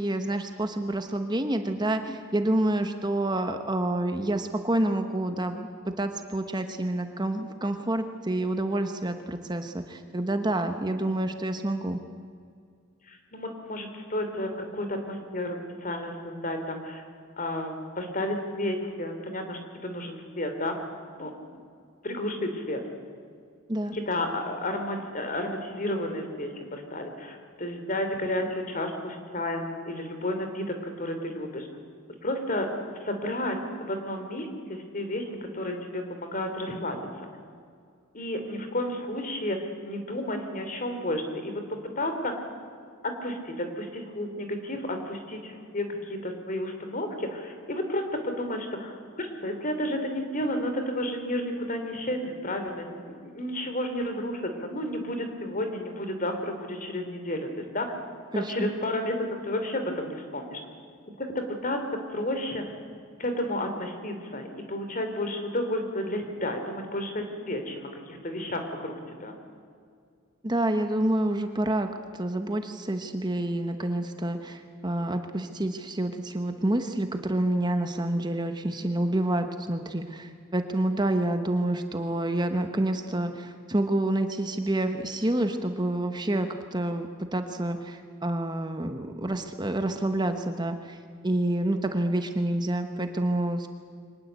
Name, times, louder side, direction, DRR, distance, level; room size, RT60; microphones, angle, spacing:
voice 1, 0.0-12.0 23.7-23.9 58.3-58.7 70.4-91.0 91.2-93.7, right 1 dB, 20° right, 7 dB, 1.1 m, -28 dB
voice 2, 13.1-17.0 17.4-20.7 21.2-21.3 22.0-22.8 23.9-30.6 31.0-31.7 32.2-32.7 33.0-37.0 38.1-39.6 39.8-41.6 42.0-42.3 43.2-58.0 58.3-60.6 61.2-61.3 61.6-61.8 62.1-62.6 63.2-68.9 69.2-69.3, left 1 dB, 40° left, 6 dB, 3.2 m, -32 dB
24.5 x 19.5 x 8.2 m, 2.2 s
head